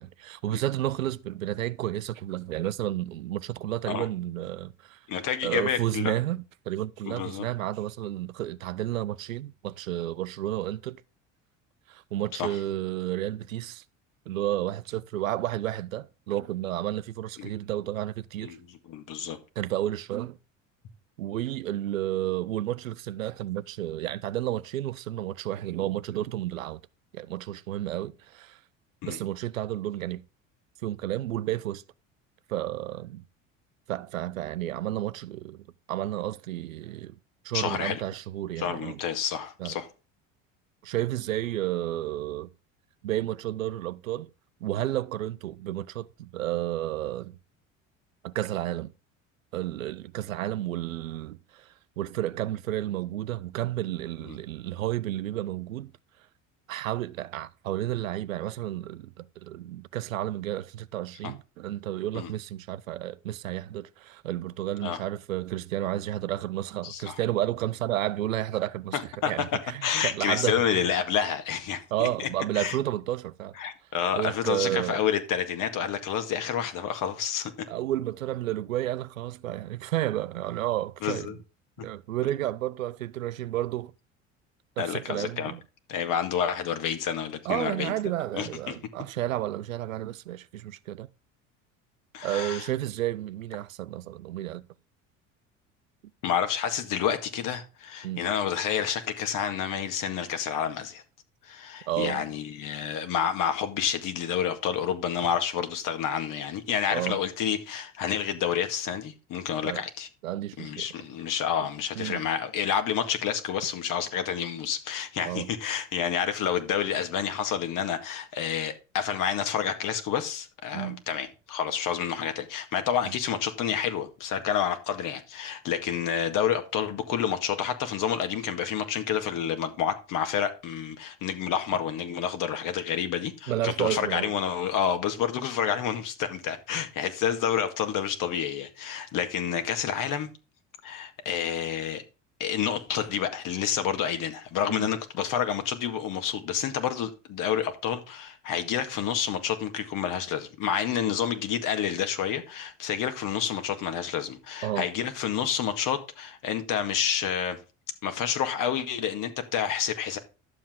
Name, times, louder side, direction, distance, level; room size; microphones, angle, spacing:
voice 1, 0.0-5.0 5.4-11.0 11.9-13.8 14.3-18.6 19.6-20.4 21.2-26.8 27.1-28.6 29.1-30.2 30.8-31.8 32.5-33.2 33.9-37.1 37.4-39.0 39.6-39.8 40.8-42.5 43.0-44.3 44.6-47.4 48.2-48.9 49.5-51.7 52.0-55.9 56.7-69.0 69.3-70.8 71.9-73.6 74.1-75.0 77.7-81.4 81.8-83.9 84.8-85.6 87.5-91.1 92.2-94.7 98.0-98.3 101.9-102.2 106.9-107.2 109.6-109.8 110.2-110.9 112.0-112.2 115.2-115.5 120.7-121.0 123.1-123.2 133.5-134.3 144.8-144.9 154.6-154.9, right 13 dB, 90° right, 0.6 m, -31 dB
voice 2, 5.1-6.2 7.0-7.5 12.4-12.6 17.4-17.5 18.4-19.4 29.0-29.2 37.5-38.0 38.6-39.9 54.2-54.4 61.2-61.3 62.1-62.3 64.8-65.0 66.8-67.2 68.9-69.3 69.8-71.8 72.2-72.3 72.6-72.8 73.6-77.5 81.0-81.4 84.8-85.5 85.9-87.9 88.3-88.7 92.1-92.7 96.2-101.0 101.4-110.1 110.6-140.3 140.8-142.0 142.4-157.6 158.0-160.2, left 8 dB, 55° left, 1.9 m, -29 dB
11.5 x 7.4 x 3.7 m
hypercardioid pair, 70°, 39 cm